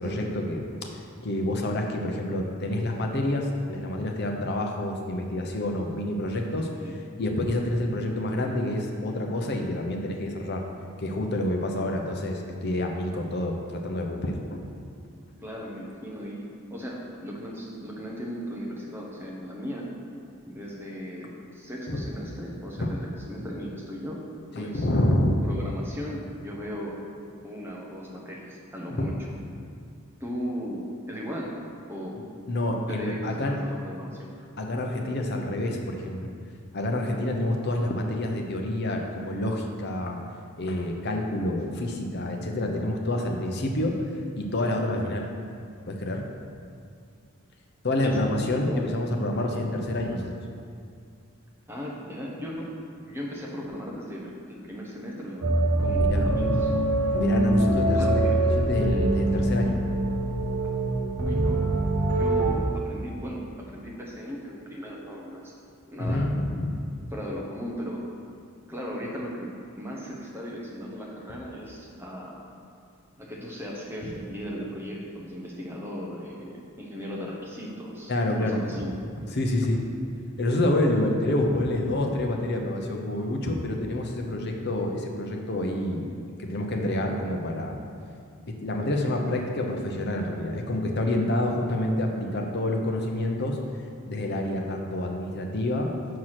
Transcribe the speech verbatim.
proyecto que, que vos sabrás que, por ejemplo, tenés las materias, en las materias te dan trabajos de investigación o mini proyectos, y después quizás tenés el proyecto más grande, que es otra cosa y que también tenés que desarrollar, que es justo lo que me pasa ahora, entonces estoy a mil con todo, tratando de cumplir. Claro, me imagino, y, o sea, lo que, no, lo que no entiendo en tu universidad, o sea, en la mía, desde sexto semestre, o sea, desde el semestre en el que estoy yo, sí. Pues, programación, yo veo una o dos materias, a lo mucho. ¿Tú es igual? O no, en, acá, acá en Argentina es al revés, por ejemplo. Acá en Argentina tenemos todas las materias de teoría, como lógica, eh, cálculo, física, etcétera. Tenemos todas al principio y todas las otras al final. ¿Puedes creer? Todas las de programación empezamos a programar en tercer año nosotros. Ah, ya, yo, yo empecé a programar desde el primer semestre. Mira, mira, no, nosotros tercer, desde, desde el tercer año. Uy, no, yo aprendí, bueno, aprendí P C en primero, no más, nada. Fuera de lo común, pero claro, ahorita lo que más se te está direccionando la carrera es a, a que tú seas jefe, líder de proyectos, investigador, eh, ingeniero de requisitos. Claro, claro. Sí, sí, sí. Nosotros, bueno, tenemos ponle, dos, tres materias de programación como mucho, pero tenemos ese proyecto, ese proyecto ahí que tenemos que entregar como para... La materia se llama práctica profesional en realidad. Es como que está orientada justamente a aplicar todos los conocimientos desde el área tanto administrativa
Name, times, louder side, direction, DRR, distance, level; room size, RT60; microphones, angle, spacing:
voice 1, 0.0-6.7 7.2-10.6 11.0-14.6 21.9-22.0 22.8-22.9 24.6-25.4 28.9-29.1 32.5-33.6 34.6-36.3 36.7-40.2 40.6-44.0 44.4-45.3 45.9-46.2 47.8-50.4 56.1-56.6 57.2-59.8 66.0-66.7 74.0-74.1 78.1-78.6 79.3-79.8 80.4-86.1 86.4-87.8 88.5-93.6 94.1-95.9, left 1 dB, 50° left, 2 dB, 0.7 m, -28 dB
voice 2, 15.4-19.9 20.5-24.2 24.6-24.9 25.4-27.0 27.4-29.1 30.2-31.5 31.9-32.2 32.9-34.5 48.0-48.2 48.6-48.9 51.7-52.7 53.1-56.7 57.9-58.3 61.2-61.6 62.1-65.5 65.9-66.3 67.1-68.0 68.7-72.4 73.2-78.1 78.4-78.9, equal, 10° right, -3 dB, 1.0 m, -37 dB
sound 1, 55.4-62.5, right 1 dB, 50° right, 1.2 m, -24 dB
6.1 x 4.7 x 5.8 m, 2.3 s
head